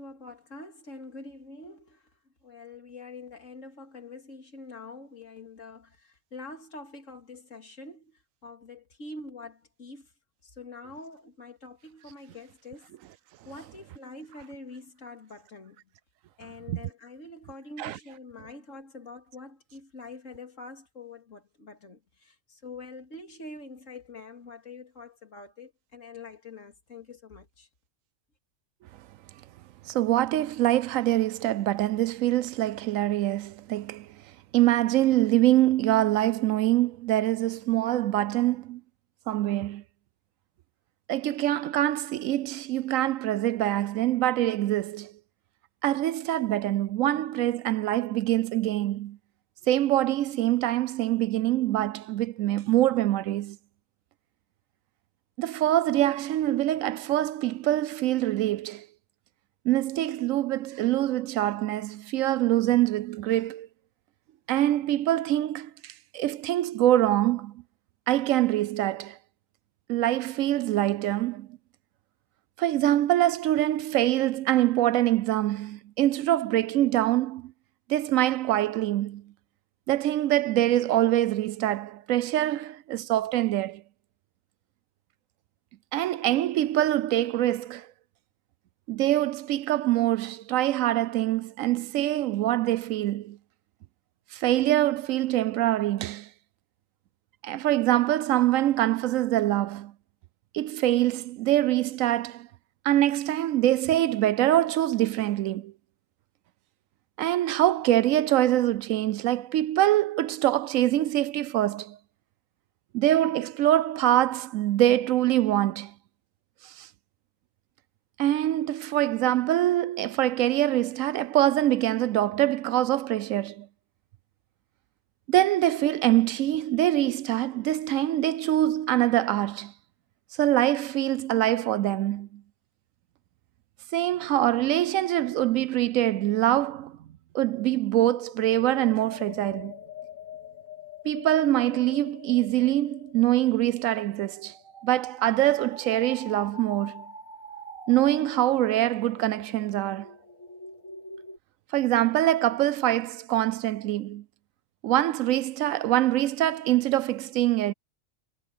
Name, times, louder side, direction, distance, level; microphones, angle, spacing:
voice 1, 0.0-2.0 2.4-10.1 10.4-12.9 13.4-15.8 16.4-27.7, left 3 dB, 70° left, 3.0 m, -45 dB
voice 2, 29.9-34.1 34.5-38.8 39.3-39.8 41.1-45.1 45.8-49.2 49.7-53.6 55.4-58.9 59.6-63.7 64.5-67.5 68.1-69.2 69.9-71.5 72.6-77.5 77.9-79.2 79.9-83.8 85.9-87.9 88.9-93.4 94.3-96.3 97.4-99.9 100.5-102.5 102.8-105.7 107.2-112.0 112.9-115.9 116.6-116.9 118.2-123.7 125.3-129.7 130.4-132.4 133.9-137.0 137.3-139.8 141.0-144.5 144.8-147.1 147.9-150.1 151.7-154.2 154.8-157.7, right 14 dB, 80° right, 1.0 m, -24 dB
sound 1, 138.1-151.4, left 3 dB, 90° left, 6.6 m, -44 dB
omnidirectional pair, 1.4 m